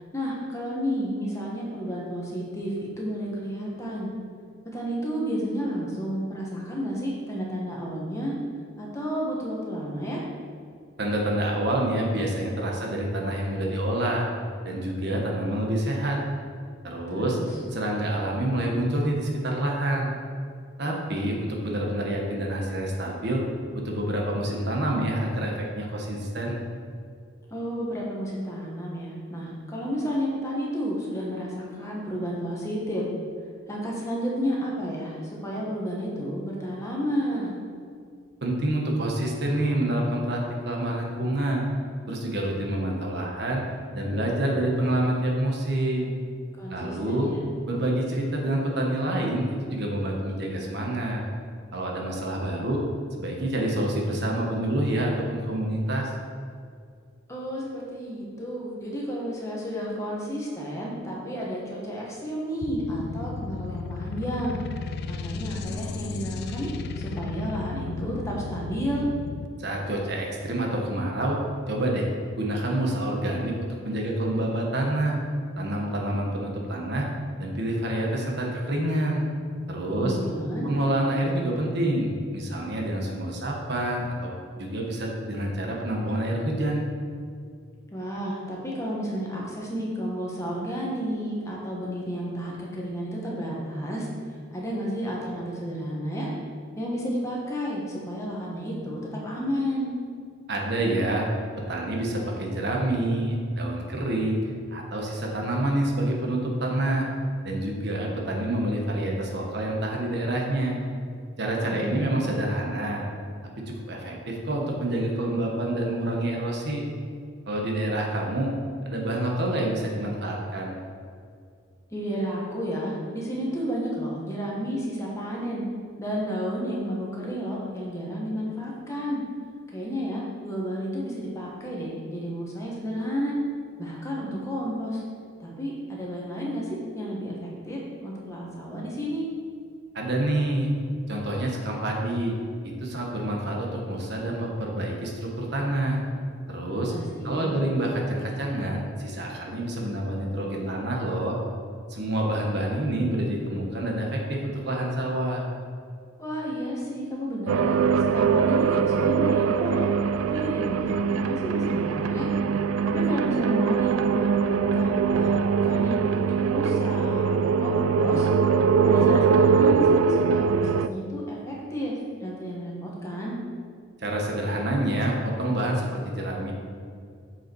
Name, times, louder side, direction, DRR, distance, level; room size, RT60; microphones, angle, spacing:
voice 1, 0.1-4.1 4.7-8.4 8.8-10.3 17.1-17.5 27.5-33.1 33.7-37.6 46.6-47.4 57.3-64.6 65.1-66.7 67.0-69.0 79.9-80.8 87.9-94.1 94.5-96.3 96.8-99.9 111.6-112.2 121.9-125.6 126.0-129.2 129.7-133.4 133.8-135.0 135.4-139.2 146.7-147.5 156.2-159.9 160.2-162.3 162.8-168.3 168.8-170.0 170.3-171.9 172.2-173.4, equal, 15° left, -4 dB, 1.4 m, -31 dB
voice 2, 11.0-14.3 14.6-16.2 16.8-17.4 17.7-20.1 20.8-23.4 23.7-26.6 38.4-41.6 42.1-43.6 43.9-46.1 46.7-47.3 47.7-51.2 51.7-52.8 53.1-56.1 69.6-71.4 71.7-72.1 72.4-75.2 75.6-77.1 77.4-79.3 79.7-80.2 80.6-86.8 100.5-101.3 101.7-104.4 104.7-107.1 107.4-110.8 111.4-113.0 113.6-116.8 117.5-118.5 118.8-120.8 139.9-140.7 141.1-142.3 142.8-146.0 146.5-146.9 147.2-151.3 151.9-155.4 174.0-176.5, right 1 dB, 55° right, -1 dB, 1.2 m, -27 dB
sound 1, 62.6-69.5, left 4 dB, 50° left, 0.4 m, -34 dB
sound 2, 157.5-170.9, right 6 dB, 85° right, 0.3 m, -22 dB
7.5 x 5.6 x 4.6 m, 2.2 s
head